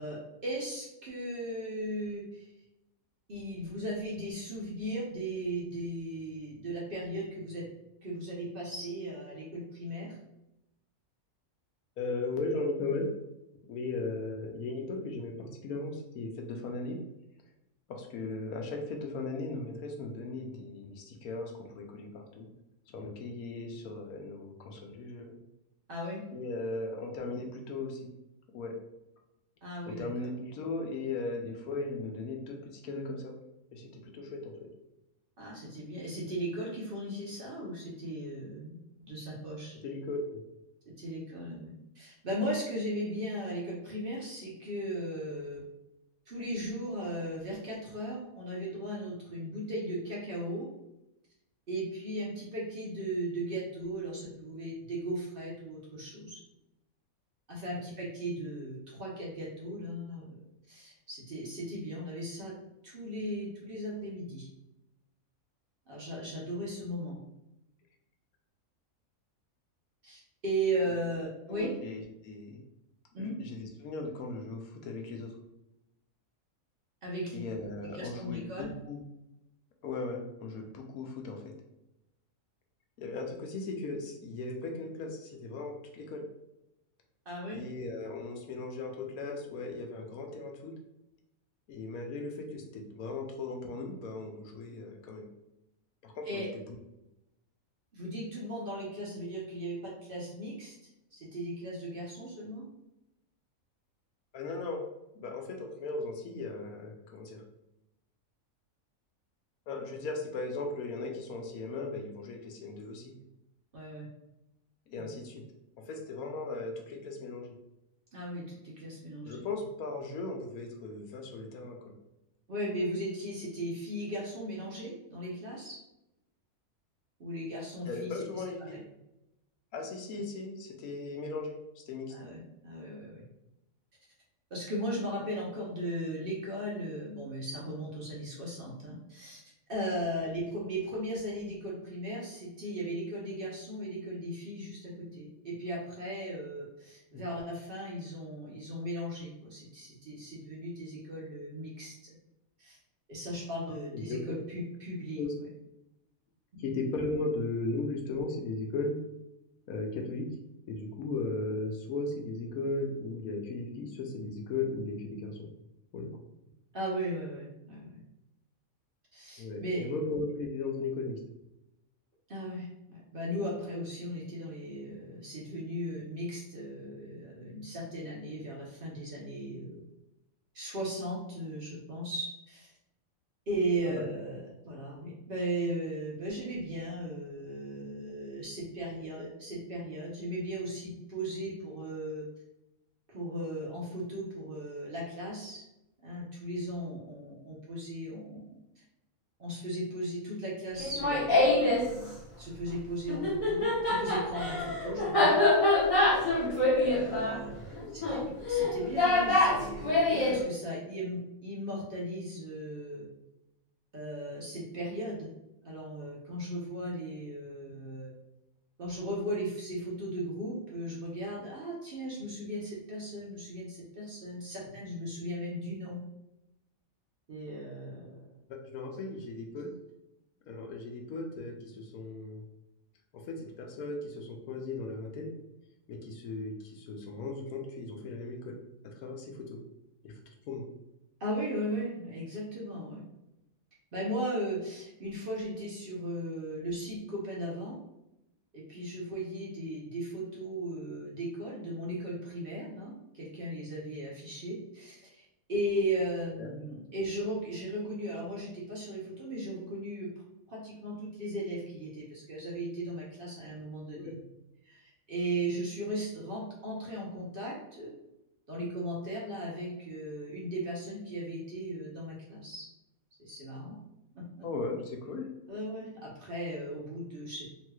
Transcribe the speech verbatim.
Heu, est-ce que il vous avez des souvenirs des des de la période que vous êtes que vous avez passée, heu, à l'école primaire? Heu, ouais, j'en ai pas mal, mais heu, il y a une époque que j'aimais particulièrement, c'était les fêtes de fin d'année. Parce qu'à chaque fête de fin d'année, nos maîtresses nous donnaient des stickers qu'on pouvait coller partout, sur nos cahiers, sur, heu, nos consoles de jeux Ah oui? et heu, on terminait plus tôt aussi. Ouais, Ah on oui, terminait d'accord. plus tôt et heu, des fois, elles nous donnaient d'autres petits cadeaux comme ça et c'était plutôt chouette, en fait. Ah, c'était bien et c'était l'école qui fournissait ça ou c'était, heu, de sa poche? C'était l'école, oui. C'était l'école, ah ouais. Bah, moi, ce que j'aimais bien à l'école primaire, c'est que, heu, tous les jours, heu, vers quatre heures, on avait le droit à notre une bouteille de cacao et puis un petit paquet de de gâteaux. Alors ça pouvait être des gaufrettes ou autre chose. Enfin, un petit paquet de trois quatre gâteaux là, heu, c'était c'était bien. On avait ça tous les tous les après-midi. Alors j'a j'adorais ce moment et Ouais, heu moi, oui? j'ai j'ai j Mmh? j'ai des souvenirs de quand je jouais au foot avec les autres Avec les et les heu, on garçons de jouait l'école? beaucoup. Ouais, ouais, on jouait beaucoup au foot, en fait. Il y avait un truc aussi, c'est que s il y avait pas qu'une classe, c'était vraiment toute l'école Ah oui? et heu, on se mélangeait entre classes, ouais, il y avait un grand terrain de foot et malgré le fait que c'était vraiment trop grand pour nous, bah, on jouait, heu, quand même. Par contre, on Et était beaucoup. vous dites tout le monde dans les classes, ça veut dire qu'il y avait pas de classe mixte? C'était des classes de garçons seulement? Ah non, non, bah, en fait, en primaire aux Antilles, il y a comment dire? Enfin, je veux dire, si par exemple, il y en a qui sont en C M un, bah, ils vont jouer avec les C M deux aussi Ouais, ouais. et ainsi de suite. En fait, c'était vraiment, heu, toutes les classes mélangées. Ah oui, toutes les classes Je mélangées. pense par jeu, on pouvait être, heu, vingt sur le terrain, quoi. Ouais, mais vous étiez c'était filles et garçons mélangés dans les classes? Ou les garçons, Il y avait filles, pas c'était souvent les séparé? filles. Ah si, si, si, c'était mélangé, c'était mixte. Ah ouais, ah ouais, ouais, ouais. Parce que moi, je me rappelle encore de l'école, heu, bon, mais ça remonte aux années soixante, hein. Heu, les pre mes premières années d'école primaire, c'était il y avait l'école des garçons et l'école des filles juste à côté. Et puis après, heu, vers la fin, ils ont ils ont mélangé quoi. C'ét c'était c'est devenu des écoles, heu, mixtes. Et ça, je parle de des écoles Exactement. pub publiques, ouais. Qui étaient pas loin de nous justement, c'est des écoles, heu, catholiques et du coup, heu, soit c'est des écoles où il y a que des filles, soit c'est des écoles où il y a que des garçons, pour le coup. Ah oui, ouais, ouais, ouais, ouais. Ouais Mais et moi pour le coup, j'étais dans une école mixte. ah ouais, ouais. Bah, nous après aussi, on était dans les, heu, c'est devenu, heu, mixte, heu, une certaine année, vers la fin des années, heu, soixante, heu, je pense. Et Ah d'accord. heu, voilà, oui. Beh, heu, bah, j'aimais bien, heu, cette pério cette période. J'aimais bien aussi poser pour, heu pour, heu, en photo pour, heu, la classe, hein. Tous les ans, on on posait, on on se faisait poser toute la Kiss classe, my heu, anus. se faisait poser en photo, se faisait prendre en photo, je veux dire. That's brilliant, that. Heu, c'était b c'était bien, That, hein, that's c'est, heu, oui, parce brilliant. que ça im immortalise, heu heu, cette période. Alors, heu, quand je revois les, heu, quand je revois les ph ces photos de groupe, heu, je regarde: «Ah tiens, je me souviens de cette personne, je me souviens de cette personne». Certaines, je me souviens même du nom et heu Bah, je me rappelle, j'ai des potes, alors j'ai des potes, heu, qui se sont en fait, c'est des personnes qui se sont croisées dans la vingtaine, mais qui se qui se sont rendus compte qu'ils ont fait la même école, à travers ces photos, les photos de promo. ah oui, ouais, ouais, exactement, ouais. Bah, moi, heu, une fois j'étais sur, heu, le site Copains d'avant et puis je voyais des des photos, heu, d'école, de mon école primaire là, quelqu'un les avait affichées et Ouais. hem et je rec j'ai reconnu, alors moi j'étais pas sur les photos, mais j'ai reconnu pr pratiquement toutes les élèves qui y étaient parce qu'elles avaient été dans ma classe à un moment donné Ouais. et je suis rest rent entrée en contact dans les commentaires là avec, heu, une des personnes qui avait été, heu, dans ma classe. C'est c'est marrant. Oh ouais, c'est cool. Ouais, ouais. Après, heu, au bout de je sais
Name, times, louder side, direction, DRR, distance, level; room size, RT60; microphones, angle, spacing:
voice 1, 0.0-2.5 3.3-7.7 8.0-10.2 25.9-26.2 29.6-30.1 35.4-39.8 40.9-45.6 46.3-50.7 51.7-56.4 57.5-60.3 60.7-62.5 62.8-64.5 65.9-67.2 70.0-71.7 73.1-73.4 77.0-77.4 77.9-78.7 87.3-87.6 96.3-96.5 97.9-100.7 101.1-102.6 113.7-114.1 114.9-115.1 118.1-119.4 122.5-125.8 127.2-128.2 128.7-128.8 132.1-133.2 134.5-139.4 139.7-151.9 152.6-152.8 153.1-155.2 156.5-156.8 166.7-168.0 169.1-169.9 172.3-179.8 180.5-182.7 183.5-192.2 193.1-195.6 196.0-198.6 199.4-205.4 206.7-213.0 213.9-215.3 215.6-218.1 218.8-226.0 227.3-228.2 241.2-243.0 243.9-247.8 248.5-260.1 260.5-264.1 264.6-267.9 268.5-272.7 273.2-273.8 274.1-274.5 275.5-277.5, right 1 dB, 50° right, -4 dB, 0.8 m, -37 dB
voice 2, 12.0-13.1 13.7-17.0 17.9-22.5 22.9-25.3 26.3-28.1 28.5-28.7 29.9-33.4 33.7-34.7 39.8-40.4 71.5-72.6 73.2-75.3 77.3-79.0 79.8-81.5 83.0-86.2 87.5-90.7 91.7-95.3 96.0-96.8 104.3-104.9 105.1-107.4 109.7-113.1 114.9-115.4 115.9-117.5 119.2-122.0 127.9-128.8 129.7-132.1 147.1-147.2 153.9-154.2 155.2-155.3 156.6-159.0 159.7-160.3 160.7-165.5 165.9-166.1 169.4-171.2 183.9-184.0 206.2-206.6 207.8-208.1 228.7-229.7 230.5-232.4 233.3-235.4 235.9-238.6 238.8-239.6 240.0-240.1 240.5-240.7 256.4-256.5 263.9-264.1 274.4-275.3, left 3 dB, 85° left, 2 dB, 1.1 m, -37 dB
Laughter, 200.8-201.8 203.1-210.4, left 2 dB, 30° left, 0.9 m, -25 dB
3.1 x 3.0 x 2.3 m, 0.88 s
omnidirectional pair, 1.5 m